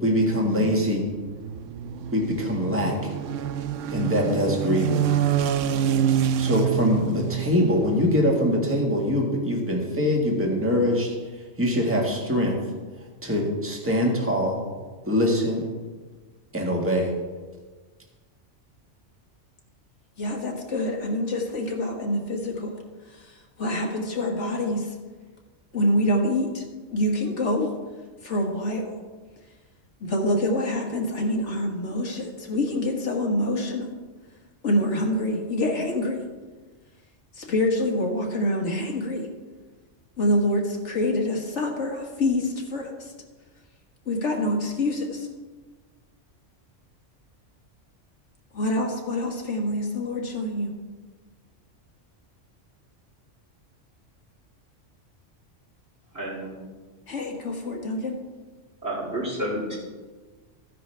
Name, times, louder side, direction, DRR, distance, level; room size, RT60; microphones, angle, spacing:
voice 1, 0.0-1.1 2.1-3.1 3.9-5.0 6.4-11.1 11.6-12.6 13.2-14.6 15.0-15.7 16.5-17.1, left 1 dB, 10° right, -1 dB, 1.7 m, -23 dB
sound 1, 0.8-8.4, right 9 dB, 85° right, 0.9 m, -27 dB
voice 2, 20.2-22.7 23.1-24.9 25.7-26.6 26.9-27.7 28.2-28.9 30.0-33.9 34.6-36.2 37.3-39.3 40.2-43.1 44.1-45.3 48.5-50.7 57.1-58.2, left 1 dB, 65° left, 1 dB, 1.8 m, -26 dB
voice 3, 56.1-56.6 58.8-59.8, right 1 dB, 55° right, -6 dB, 3.7 m, -30 dB
14.5 x 10.0 x 3.4 m, 1.4 s
omnidirectional pair, 1.3 m